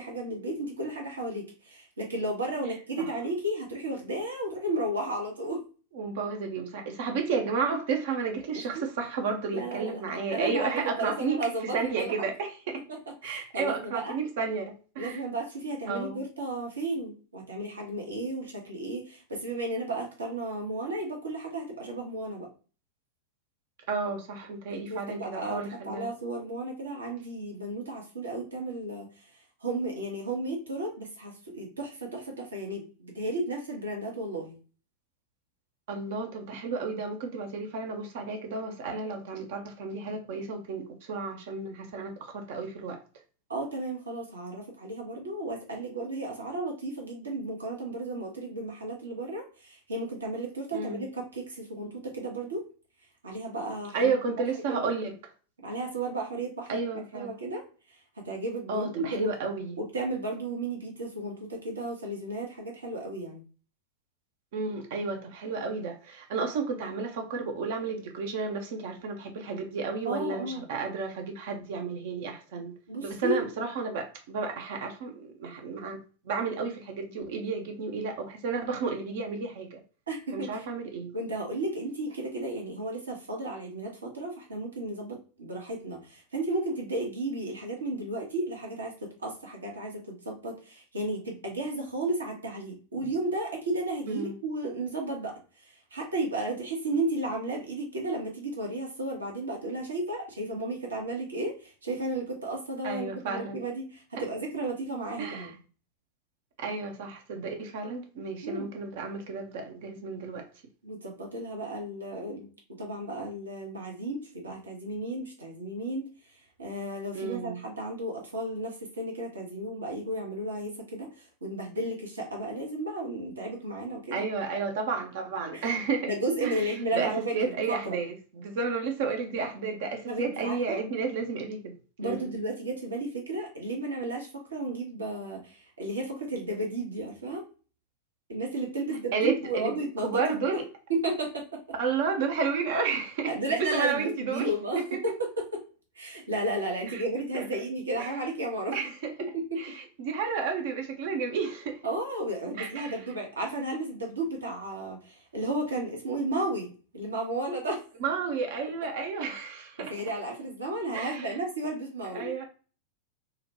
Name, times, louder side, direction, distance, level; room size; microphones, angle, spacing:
voice 1, 0.0-5.6 8.7-8.9 9.5-10.0 10.3-12.3 13.2-14.1 15.0-22.5 24.7-29.1 29.6-34.6 43.5-52.7 53.2-54.1 54.7-54.9 55.6-57.6 58.2-59.3 59.8-63.4 70.0-70.6 72.9-73.4 80.1-80.6 81.1-105.5 108.4-108.7 110.8-112.5 112.8-116.1 116.6-124.2 125.5-125.6 126.1-128.0 130.1-130.8 132.0-137.4 138.3-140.2 140.5-140.6 140.9-141.6 143.3-145.6 145.9-148.8 149.2-149.6 151.8-157.8 159.8-162.3, right 2 dB, 70° right, 0.9 m, -33 dB
voice 2, 5.9-11.4 11.7-12.8 13.2-15.2 15.9-16.2 23.9-26.1 35.9-43.0 50.7-51.0 53.9-55.2 56.7-57.3 58.7-59.7 64.5-72.7 73.0-76.0 76.2-79.8 80.3-81.1 93.0-93.1 94.1-94.4 102.8-103.6 105.2-105.5 106.6-110.5 117.1-117.6 124.1-126.1 126.4-126.6 126.9-131.7 132.0-132.3 139.1-139.7 140.0-140.6 141.8-144.5 144.9-145.0 146.9-147.0 147.3-147.4 148.0-148.1 148.7-149.1 149.6-151.8 152.6-152.9 158.0-159.9 160.9-161.3 162.0-162.4, right 5 dB, 55° right, 0.5 m, -32 dB
3.8 x 2.1 x 2.8 m
figure-of-eight pair, 90°, 0 cm